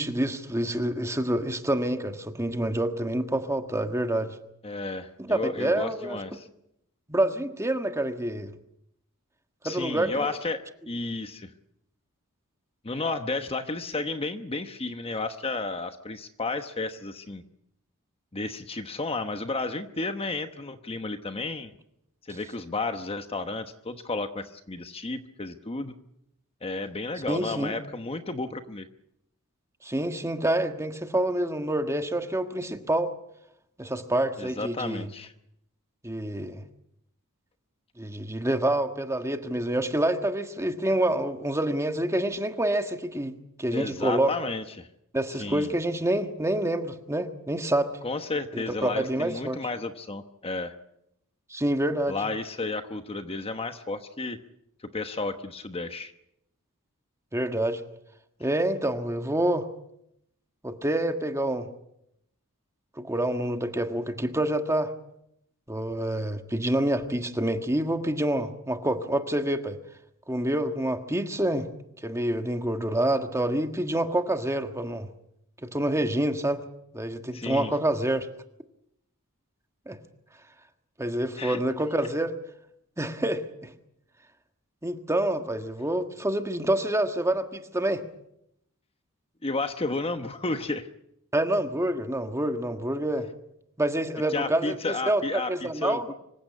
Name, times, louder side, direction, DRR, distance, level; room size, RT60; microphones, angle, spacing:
voice 1, 0.0-4.3 5.2-6.2 7.1-8.5 9.6-10.3 27.3-27.7 29.8-33.1 33.8-35.1 36.0-36.6 38.0-43.3 43.6-44.3 45.1-47.9 48.5-49.6 51.5-52.2 57.3-57.8 58.4-59.7 60.6-61.7 63.0-64.9 65.7-69.8 70.3-71.7 72.0-75.1 75.6-76.6 76.9-78.3 79.9-80.0 81.0-82.3 83.0-83.7 84.8-88.0 91.3-93.3 93.8-96.1, right 1 dB, 15° right, 7 dB, 1.5 m, -27 dB
voice 2, 4.6-6.5 9.6-11.5 12.8-17.4 18.3-21.7 22.2-26.0 26.6-28.9 34.4-35.3 43.7-44.9 45.4-45.7 48.0-50.7 52.1-54.4 54.9-56.1 77.3-77.7 81.4-81.6 89.4-90.9 94.3-96.1, left 3 dB, 25° left, 8 dB, 1.0 m, -32 dB
25.5 x 16.0 x 8.5 m, 0.79 s
head